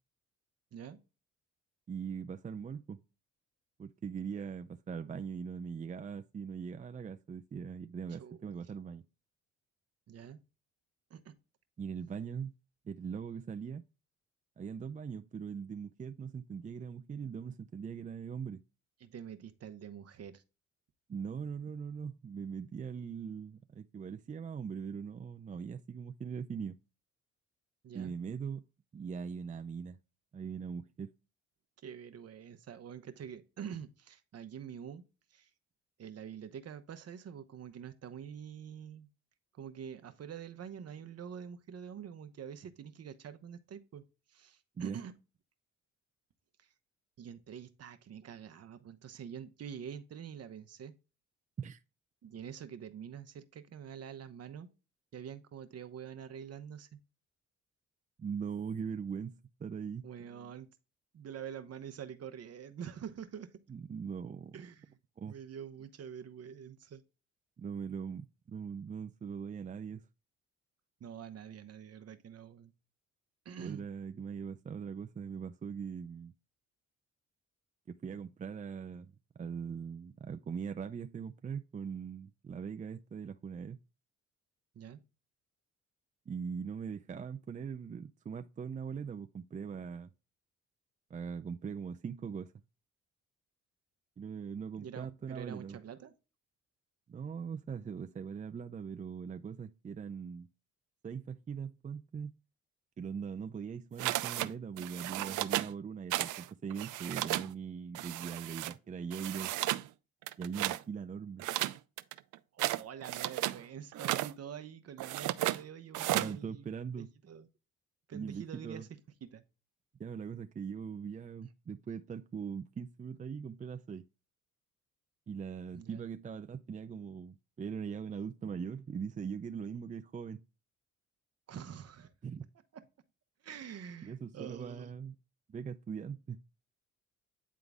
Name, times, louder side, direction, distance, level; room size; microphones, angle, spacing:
voice 1, 1.9-3.0 3.8-9.0 11.8-12.5 12.9-13.8 14.6-18.6 21.1-26.8 27.9-28.6 28.9-30.0 30.3-31.1 44.8-45.0 51.6-51.8 58.2-60.1 63.7-64.6 65.2-65.3 67.6-70.0 73.6-76.3 78.0-83.8 86.3-90.1 91.1-92.5 94.2-95.8 97.1-100.5 101.0-102.4 103.0-109.5 110.4-111.5 116.1-117.1 118.1-118.8 120.0-124.0 125.3-130.4 132.2-132.4 134.0-135.1 135.5-136.4, right 6 dB, 25° right, 0.4 m, -41 dB
voice 2, 8.1-8.5 10.1-10.4 11.1-11.3 19.0-20.4 27.8-28.2 31.8-35.0 35.3-35.5 36.0-39.1 39.5-44.0 44.3-45.1 46.6-46.7 47.2-50.9 52.2-54.7 55.1-57.0 60.0-60.7 61.1-63.5 64.5-65.0 65.3-67.0 71.0-72.7 73.4-73.9 84.7-85.0 94.7-96.1 112.5-116.7 117.3-117.5 118.1-118.9 119.2-119.4 125.7-126.0 131.5-132.1 132.7-132.8 133.4-134.9, right 8 dB, 55° right, 1.0 m, -46 dB
sound 1, 104.0-104.5 104.8-105.7 106.1-106.4 106.7-107.5 107.9-108.7 109.1-109.9 110.2-110.8 111.4-113.6 113.9-114.3 115.0-115.6 115.9-116.3, right 15 dB, 80° right, 0.5 m, -34 dB
9.4 x 3.8 x 3.5 m
cardioid pair, 90°, 30 cm